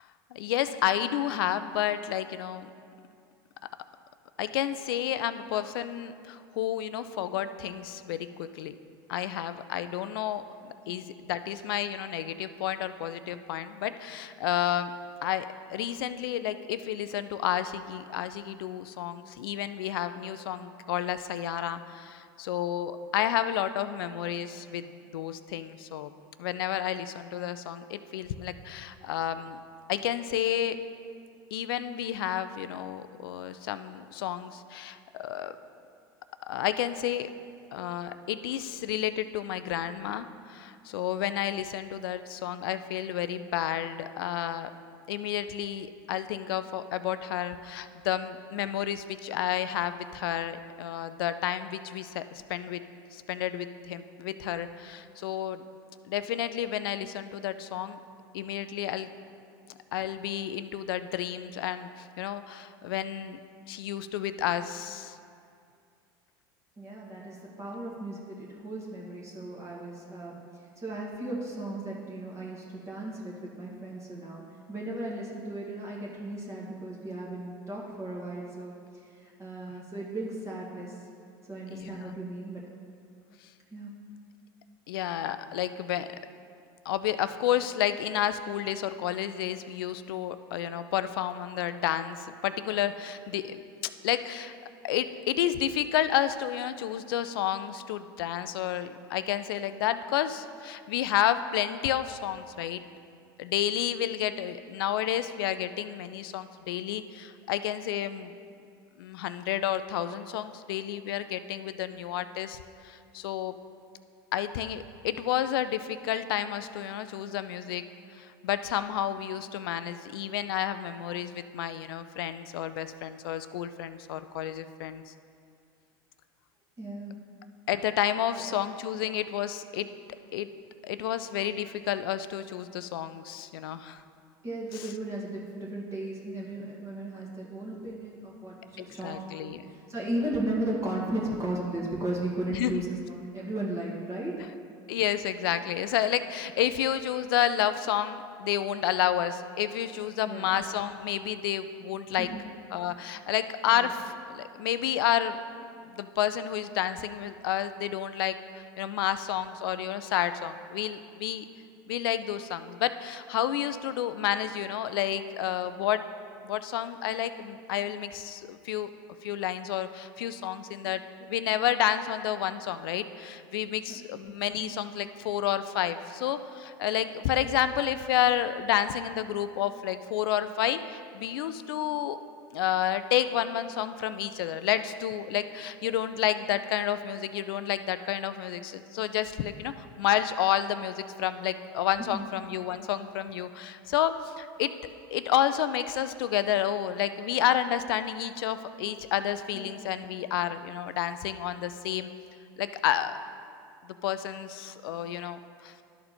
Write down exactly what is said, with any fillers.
Yes, I do have, but like, you know, uh, I can say I'm a person who, you know, forgot things very quickly. I have, I don't know, is that is my, you know, negative point or positive point, but um I recently, like, if we listen to Ashiki, Ashiki two songs, even we have new song called as Sayara. So I have a lot of memories with those things. So whenever I listen to the song, it feels like um, I can say even we have, you know, uh, some songs, uh, I can say uh, it is related to my grandma. So when I listen to that song, I feel very bad. Uh, immediately, I'll think of about her, the memories which I have with her, uh, the time which we se- spend with spended with him with her. So definitely, when I listen to that song, immediately I'll I'll be into the dreams, and you know, when she used to with us. Yeah, that is the power of music, that it holds memory. So I was, uh, so I have few of the songs that you know I used to dance with with my friends. So now, whenever I listen to it, you know, I get really sad because we haven't talked for a while. So, uh, so it brings sadness. So I understand Yeah. what you mean, but yeah, Yeah, like when, obvi- of course, like in our school days or college days, we used to, uh, you know, perform on the dance, particular, the, like, it, it is difficult us to, you know, choose the songs to dance, or I can say like that, because we have plenty of songs, right? Daily we'll get, nowadays we are getting many songs daily. I can say mm, mm, hundred or thousand songs daily we are getting with the new artist. So I think it was a difficult time us to, you know, choose the music, but somehow we used to manage. Even I have memories with my, you know, friends or best friends or school friends or college friends. yeah. At the time of song choosing, it was it it it was very difficult us to choose the songs, you know. Yeah, because everybody has a diff- different taste, and every everyone has their own opinion of what should song. Exactly. So I even remember the conflicts because of this, because we couldn't choose a song everyone liked, right? Yes, exactly. So, like, if you choose the love song, they won't allow us. If you choose the Yeah. mass song, maybe they won't like. Uh, like our, f- like maybe our the person who is dancing with us, they don't like, you know, mass songs or, you know, sad song. We we we like those songs. But how we used to do manage, you know, like uh, what what song I like, mm, I will mix few a few lines or few songs in that. We never dance on the one song, right? We mix uh, Okay. many songs like four or five. So uh, like for example, if we are dancing in the group of like four or five, we used to uh, take one one song from each other. Let's do like, you don't like that kind of music, you don't like that kind of music, so, so just like, you know, merge all the musics from like uh, one song from you, one song from you. So it it also makes us together. Oh, like we are understanding each of each other's feelings, and we are, you know, dancing on the same, like uh, the person's uh, you know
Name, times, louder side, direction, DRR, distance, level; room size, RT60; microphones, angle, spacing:
voice 1, 0.3-2.7 4.4-8.7 9.1-14.9 15.2-26.1 26.4-29.6 29.9-30.8 31.5-35.5 36.5-37.3 37.7-44.7 45.1-52.8 53.1-55.6 56.1-58.0 58.3-59.1 59.9-61.9 62.2-63.4 63.7-65.2 81.7-82.2 84.9-86.1 86.9-93.6 94.0-94.5 94.8-102.8 103.4-108.3 109.0-112.6 112.8-113.5 114.3-117.8 118.2-125.0 127.7-129.9 130.3-130.5 130.8-134.0 138.8-139.6 142.5-142.8 144.9-152.3 152.7-155.4 155.9-161.4 161.9-166.0 166.4-168.9 169.2-171.0 171.3-182.2 182.5-194.7 195.1-202.1 202.6-203.1 204.0-205.7, left 11 dB, 70° left, 12 dB, 0.4 m, -30 dB
voice 2, 66.8-70.4 70.8-74.4 74.7-81.0 81.5-82.6 83.7-83.9 126.8-127.2 128.4-128.6 134.4-144.3 150.3-150.6 152.2-152.4 153.7-153.9 173.9-174.2 174.6-174.8 192.1-192.2 199.5-200.0, right 1 dB, 25° right, -4 dB, 1.8 m, -36 dB
12.5 x 4.3 x 4.3 m, 2.4 s
hypercardioid pair, 80°, 12 cm